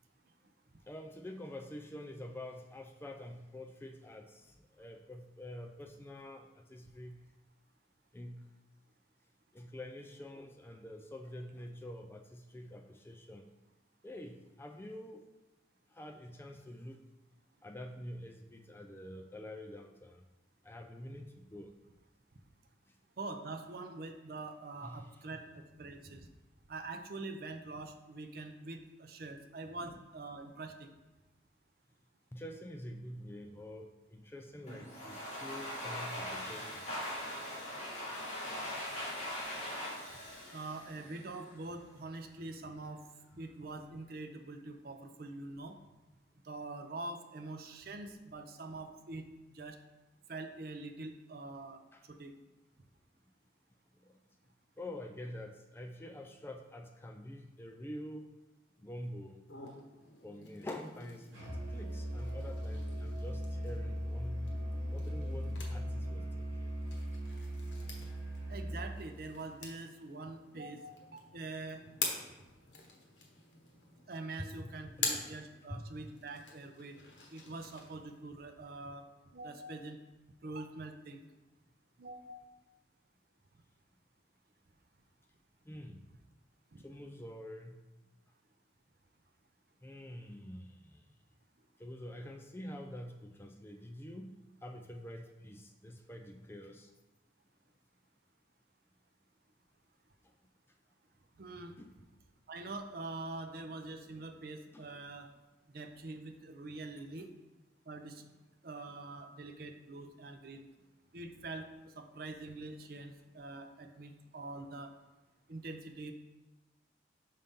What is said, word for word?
Um, today's conversation is about abstract and portrait arts, uh, prof- uh, personal artistic inc- inclinations, and the subject nature of artistic appreciation. Hey, have you had a chance to look at that new exhibit at the gallery downtown? I have been meaning to go. Oh, that's one with the uh, abstract experiences. I actually went last weekend with shares. I was uh, interesting. Interesting is a good way, or interesting like the sheer talent of the person. Uh, a bit of both. Honestly, some of it was incredibly powerful, you know, the raw of emotions, but some of it just felt a little uh, chotic. Oh, I get that. I feel abstract art can be a real gumbo for me. Sometimes it clicks, and other times I'm just staring on, wondering what the artist was thinking. Exactly, there was this one piece, a, a massive country just uh, switch back a weight. It was supposed to uh, represent traditional thing. Hmm. Tomuzori. Hmm. Tomuzori. I can see how that could translate. Did you have a favorite piece despite the chaos? I know uh, there was a similar pace uh, depth with real lily, uh, dis- uh, delicate blues and green. It felt surprisingly changed uh, amidst all the intensity.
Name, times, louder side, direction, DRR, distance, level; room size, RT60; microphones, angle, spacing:
voice 1, 0.9-7.2 8.1-8.4 9.5-13.5 14.0-15.2 15.9-17.0 17.6-20.2 20.6-21.7 24.8-25.1 29.8-30.0 32.3-37.0 51.9-52.0 54.0-54.2 54.8-58.3 58.8-59.4 60.2-64.5 64.9-66.7 74.4-74.7 75.0-75.3 75.7-76.0 85.7-86.0 86.8-87.8 89.8-91.0 91.8-94.3 94.6-96.9 101.8-101.9 104.7-104.9, left 1 dB, 10° left, 4 dB, 0.3 m, -47 dB
voice 2, 23.2-26.3 26.7-30.9 40.5-43.0 43.3-45.8 46.4-49.3 49.5-49.8 50.3-51.8 52.1-52.3 68.5-71.8 74.1-77.0 77.3-79.0 79.3-80.0 80.4-81.2 82.0-82.4 86.7-86.8 101.4-101.7 102.5-105.3 105.7-107.3 107.9-108.2 108.6-110.7 111.1-111.7 112.0-114.9 115.5-116.1, right 2 dB, 50° right, 6 dB, 0.5 m, -44 dB
Domestic sounds home sounds, 34.7-41.6, left 1 dB, 35° left, 2.1 m, -41 dB
sound 1, 59.5-78.2, left 4 dB, 70° left, 1.1 m, -46 dB
Musical instrument, 61.3-69.1, equal, 70° right, 2.1 m, -38 dB
5.5 x 5.3 x 3.6 m, 1.1 s
head